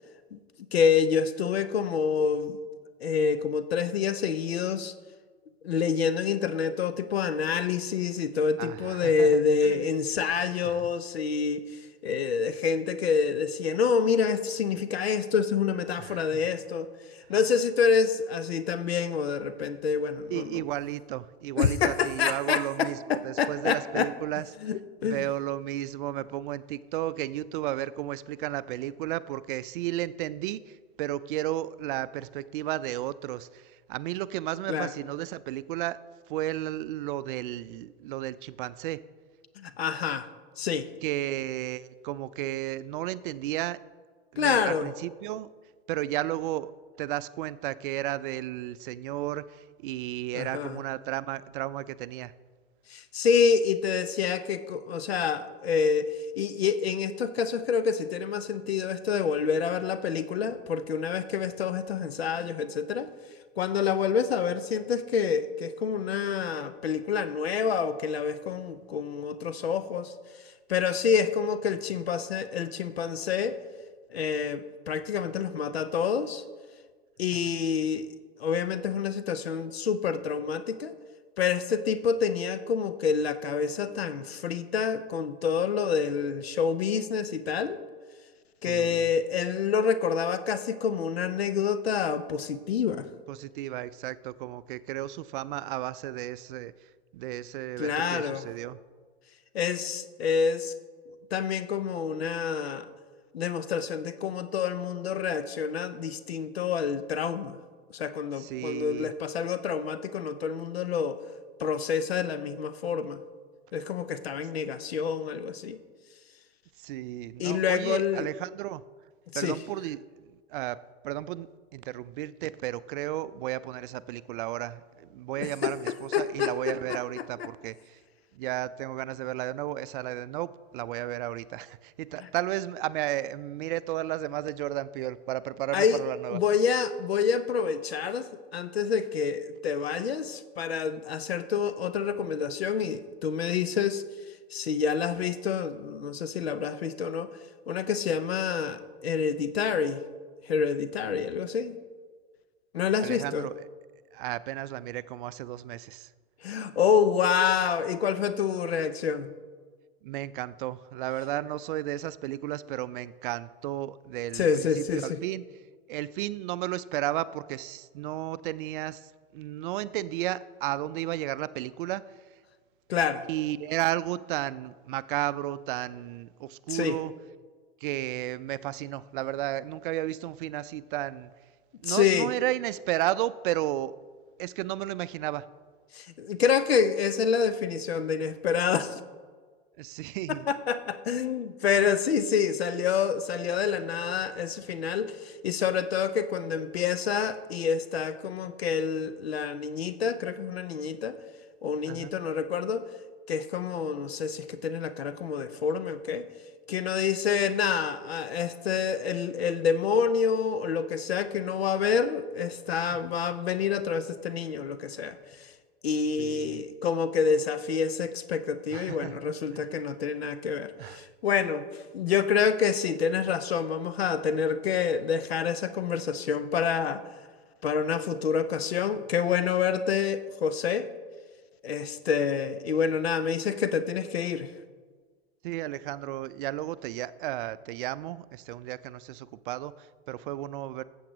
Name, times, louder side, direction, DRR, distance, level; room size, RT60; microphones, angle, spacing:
voice 1, 0.7-2.6 3.0-4.9 5.6-16.9 17.3-20.6 21.6-24.1 24.6-25.3 34.7-34.9 39.6-40.3 40.6-40.9 44.4-44.9 50.3-50.8 52.9-56.1 56.4-63.1 63.6-70.1 70.7-73.6 74.1-76.4 77.2-78.1 78.4-80.9 81.4-87.8 88.6-93.1 97.8-98.4 99.5-100.7 101.3-102.9 103.3-107.6 107.9-111.2 111.6-113.2 113.7-115.8 117.4-118.3 119.3-119.6 125.4-127.5 132.2-132.3 135.7-136.0 136.3-144.0 144.5-147.3 147.7-150.0 150.5-151.8 152.7-153.5 156.4-159.3 164.3-165.2 172.9-173.3 176.7-177.0 181.8-182.3 185.9-189.0 190.3-201.2 201.6-202.9 203.3-206.3 206.7-215.5 215.8-227.0 227.6-230.9 231.6-234.5, left 7 dB, 80° left, 13 dB, 0.6 m, -27 dB
voice 2, 8.6-9.8 10.6-10.9 16.0-16.3 20.3-23.0 23.2-24.5 25.0-36.0 36.3-39.0 41.0-43.8 44.3-45.5 45.9-46.7 47.0-52.3 88.7-89.1 93.3-96.7 97.1-98.8 108.4-109.1 116.8-118.8 119.3-120.8 121.0-128.0 128.3-136.4 153.0-153.5 154.1-156.1 160.0-165.4 165.9-172.0 173.3-177.1 177.8-181.3 181.8-183.9 184.4-185.5 189.8-190.5 191.7-191.9 201.9-202.1 212.9-213.0 216.2-216.6 218.7-219.2 219.5-219.6 220.8-221.0 235.4-240.8, right 15 dB, 60° right, 18 dB, 0.4 m, -33 dB
14.0 x 7.9 x 3.0 m, 1.5 s
figure-of-eight pair, 90°, 30 cm